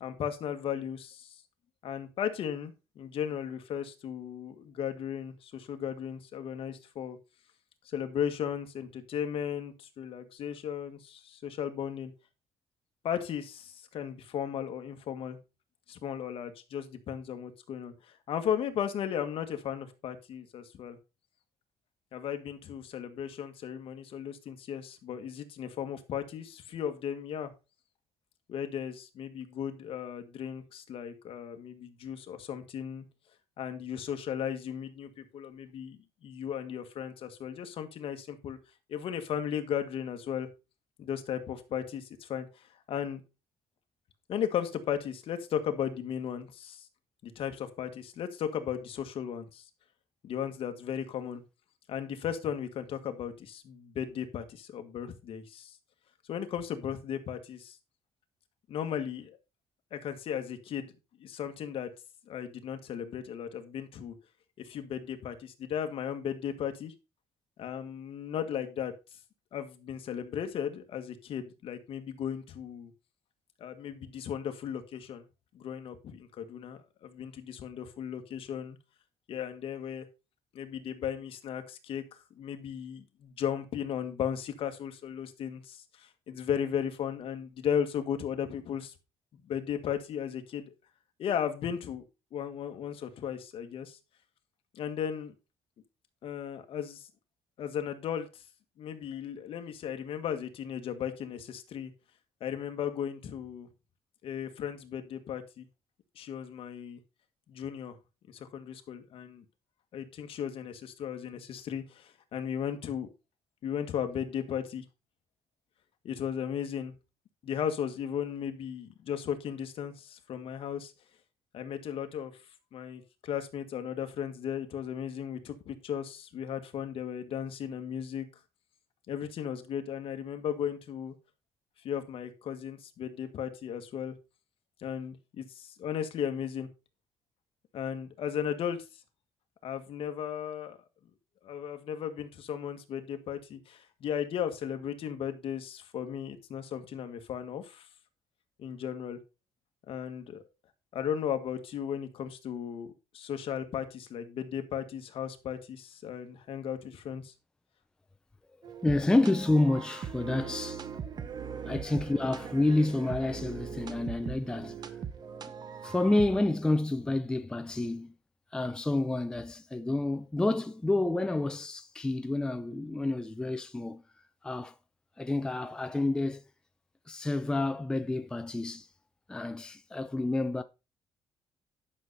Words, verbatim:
and personal values. And partying in general refers to gathering, social gatherings organized for celebrations, entertainment, relaxations, social bonding. Parties can be formal or informal, small or large, just depends on what's going on. And for me personally, I'm not a fan of parties as well. Have I been to celebrations, ceremonies, all those things? Yes, but is it in a form of parties? Few of them, yeah, where there's maybe good uh, drinks like uh, maybe juice or something, and you socialize, you meet new people, or maybe you and your friends as well. Just something nice, simple. Even a family gathering as well. Those type of parties, it's fine. And when it comes to parties, let's talk about the main ones, the types of parties. Let's talk about the social ones, the ones that's very common. And the first one we can talk about is birthday parties or birthdays. So when it comes to birthday parties, normally I can say as a kid, it's something that I did not celebrate a lot. I've been to a few birthday parties. Did I have my own birthday party? Um, not like that. I've been celebrated as a kid, like maybe going to uh, maybe this wonderful location. Growing up in Kaduna, I've been to this wonderful location here and there where maybe they buy me snacks, cake, maybe jumping on bouncy castles, all those things. It's very, very fun. And did I also go to other people's birthday party as a kid? Yeah, I've been to one, one, once or twice, I guess. And then uh, as as an adult, maybe l- let me say, I remember as a teenager back in S S three, I remember going to a friend's birthday party. She was my junior in secondary school, and I think she was in S S two, I was in S S three, and we went to we went to our birthday party. It was amazing. The house was even maybe just walking distance from my house. I met a lot of my classmates and other friends there. It was amazing. We took pictures, we had fun. There were dancing and music. Everything was great. And I remember going to a few of my cousins' birthday party as well. And it's honestly amazing. And as an adult, I've never I've I've never been to someone's birthday party. The idea of celebrating birthdays for me, it's not something I'm a fan of in general. And I don't know about you when it comes to social parties like birthday parties, house parties, and hang out with friends. Yeah, thank you so much for that. I think you have really summarized everything, and I like that. For me, when it comes to birthday party, I'm someone that I don't not though when I was kid, when I when I was very small, I've I think I've attended several birthday parties, and I could remember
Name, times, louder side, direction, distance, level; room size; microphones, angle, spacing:
voice 1, 0.0-1.4 1.8-7.2 7.9-12.1 13.0-15.4 15.9-17.9 18.3-21.0 22.1-27.5 28.5-33.0 33.6-38.6 38.9-40.5 41.0-43.2 44.3-46.9 47.2-49.6 50.2-51.4 51.9-55.8 56.3-57.8 58.7-59.4 59.9-60.9 61.2-61.9 62.3-64.1 64.6-66.9 67.6-68.9 69.5-72.9 73.6-75.2 75.5-78.8 79.3-80.1 80.5-88.9 89.3-90.7 91.2-92.0 92.3-94.0 94.7-95.3 96.2-97.1 97.6-98.4 98.8-101.9 102.4-103.7 104.2-105.7 106.2-107.0 107.5-108.0 108.3-109.4 109.9-113.1 113.6-114.8 116.0-116.9 117.4-120.9 121.5-122.3 122.7-128.3 129.1-131.1 131.8-134.1 134.8-136.7 137.7-138.8 139.6-140.8 141.4-147.9 148.6-149.2 149.9-150.4 150.9-157.3, left 8 dB, 60° left, 1.8 m, -36 dB
sound 1, 158.6-166.4, right 7 dB, 40° right, 1.0 m, -40 dB
voice 2, 158.8-161.2 161.6-164.8 165.8-168.1 168.5-174.0 174.4-174.8 175.2-176.4 177.1-178.9 179.3-180.6, left 2 dB, 10° left, 0.5 m, -29 dB
11.0 x 6.7 x 4.2 m
cardioid pair, 155°, 11 cm